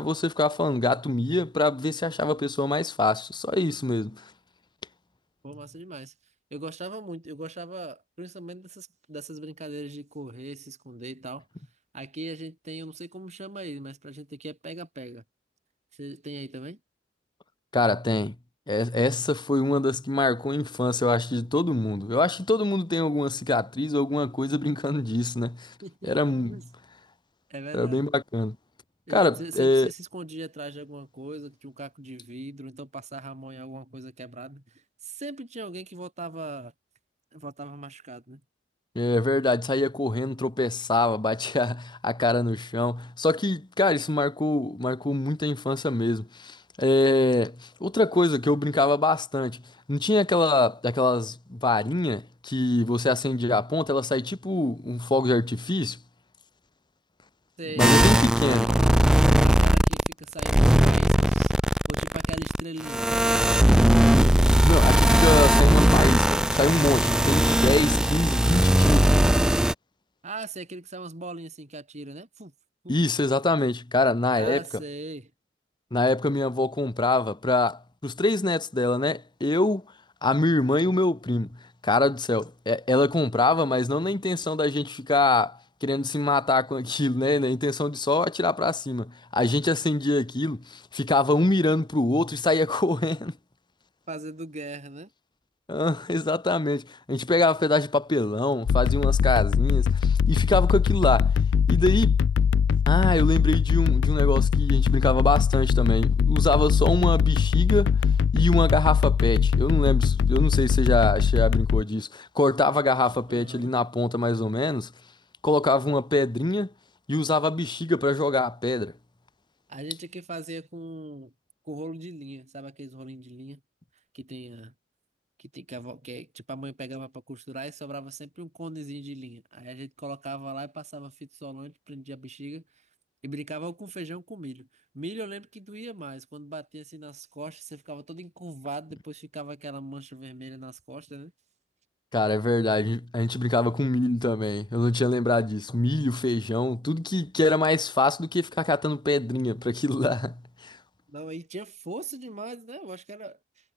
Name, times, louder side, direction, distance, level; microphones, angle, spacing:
voice 1, 0.0-4.2 17.7-18.3 18.7-25.7 26.0-26.6 27.7-28.6 29.1-29.9 38.9-49.6 49.9-56.0 57.8-58.7 64.6-69.2 72.9-74.6 75.9-79.8 80.2-81.6 81.8-93.3 95.7-101.3 101.7-102.1 102.9-107.9 108.3-114.9 115.4-116.7 117.1-118.9 142.1-150.8, left 2 dB, 25° left, 1.0 m, -24 dB
voice 2, 5.4-6.1 6.5-11.5 11.9-15.2 16.0-16.8 25.8-26.6 27.5-28.1 29.1-36.7 37.3-38.4 57.6-59.1 59.4-63.8 70.2-72.5 72.8-72.9 74.4-75.3 94.1-95.1 113.3-113.7 119.7-121.3 121.6-123.6 124.1-124.7 125.4-132.6 133.2-134.7 134.9-141.3 151.1-153.4, right 2 dB, 40° right, 5.0 m, -39 dB
sound 1, 57.8-60.1 60.4-69.7, equal, 5° right, 0.4 m, -19 dB
sound 2, 98.7-111.8, left 7 dB, 70° left, 0.3 m, -21 dB
head